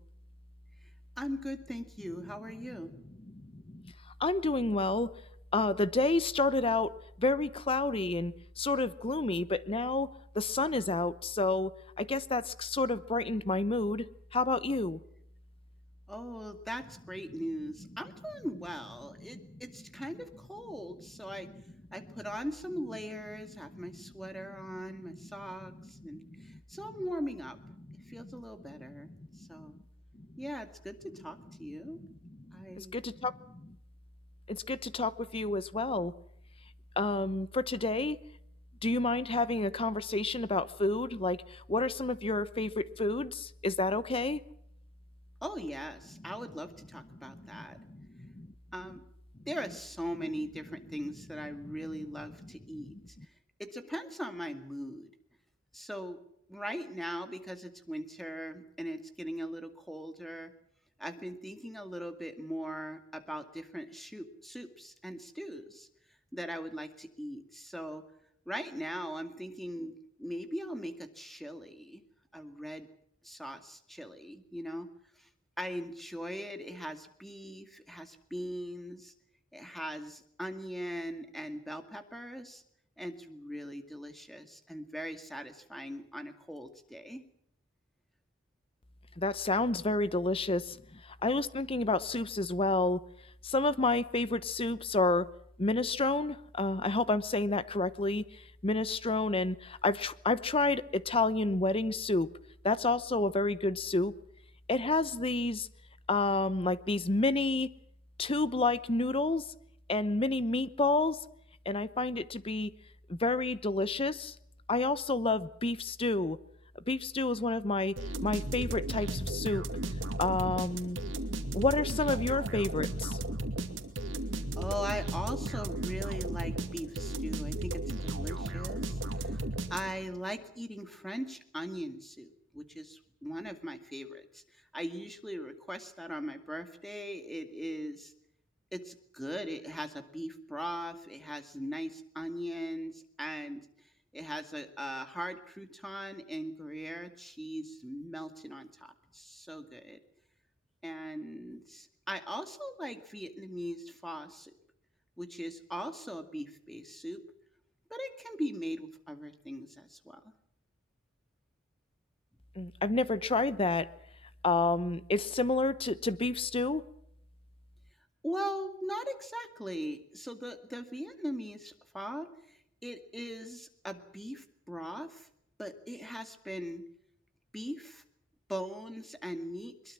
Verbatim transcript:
I'm good, thank you. How are you? I'm doing well. Uh, the day started out very cloudy and sort of gloomy, but now the sun is out, so I guess that's sort of brightened my mood. How about you? Oh, that's great news. I'm doing well. It it's kind of cold, so I I put on some layers, have my sweater on, my socks, and so I'm warming up. It feels a little better. So, yeah, it's good to talk to you. It's I good to talk. It's good to talk with you as well. Um, for today, do you mind having a conversation about food? Like, what are some of your favorite foods? Is that okay? Oh, yes, I would love to talk about that. Um, there are so many different things that I really love to eat. It depends on my mood. So, right now, because it's winter and it's getting a little colder, I've been thinking a little bit more about different soup, soups and stews that I would like to eat. So, right now, I'm thinking maybe I'll make a chili, a red sauce chili, you know? I enjoy it. It has beef, it has beans, it has onion and bell peppers, and it's really delicious and very satisfying on a cold day. That sounds very delicious. I was thinking about soups as well. Some of my favorite soups are minestrone. Uh, I hope I'm saying that correctly. Minestrone, and I've tr- I've tried Italian wedding soup. That's also a very good soup. It has these um, like these mini tube-like noodles and mini meatballs, and I find it to be very delicious. I also love beef stew. Beef stew is one of my my favorite types of soup. Um, what are some of your favorites? Oh, I also really like beef stew. I think it's delicious. I like eating French onion soup, which is one of my favorites. I usually request that on my birthday. It is it's good. It has a beef broth, it has nice onions, and it has a, a hard crouton and Gruyere cheese melted on top. It's so good. And I also like Vietnamese pho soup, which is also a beef based soup, but it can be made with other things as well. I've never tried that. Um, it's similar to, to beef stew. Well, not exactly. So the, the Vietnamese pho, it is a beef broth, but it has been beef, bones, and meat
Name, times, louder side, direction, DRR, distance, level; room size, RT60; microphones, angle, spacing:
voice 1, 1.2-2.9 16.1-21.5 21.9-27.6 28.1-29.1 29.4-29.8 30.4-32.0 32.5-33.0 45.4-47.8 48.7-49.0 49.5-52.9 53.6-55.1 55.7-56.2 56.5-60.5 61.0-65.9 66.3-68.0 68.5-72.0 72.3-72.9 73.2-74.9 75.2-75.3 75.6-79.1 79.5-82.6 83.0-87.2 124.6-129.4 129.7-134.4 134.7-138.1 138.7-143.7 144.1-150.0 150.8-154.5 155.2-157.2 157.9-160.2 168.2-175.3 175.6-176.9 177.5-178.0 178.5-179.9, equal, ahead, 7 dB, 2.2 m, -40 dB
voice 2, 3.3-3.8 4.2-5.1 5.5-6.9 7.2-10.1 10.3-11.7 12.0-14.1 14.3-15.0 26.4-26.6 28.2-28.3 29.6-29.7 32.0-32.1 32.5-33.8 34.5-36.1 37.0-38.2 38.8-44.4 47.2-48.5 52.4-52.8 89.2-93.0 93.4-95.3 95.6-98.2 98.6-102.3 102.6-104.1 104.7-105.7 106.1-107.7 108.2-109.5 109.9-111.2 111.7-112.7 113.1-114.3 114.7-116.4 116.9-118.0 118.2-119.6 120.2-121.0 121.5-123.2 162.6-163.9 164.4-166.8, left 2 dB, 30° left, 16 dB, 0.9 m, -30 dB
sound 1, 118.0-130.2, right 1 dB, 80° right, 2.5 m, -35 dB
22.5 x 22.0 x 7.5 m, 0.71 s
head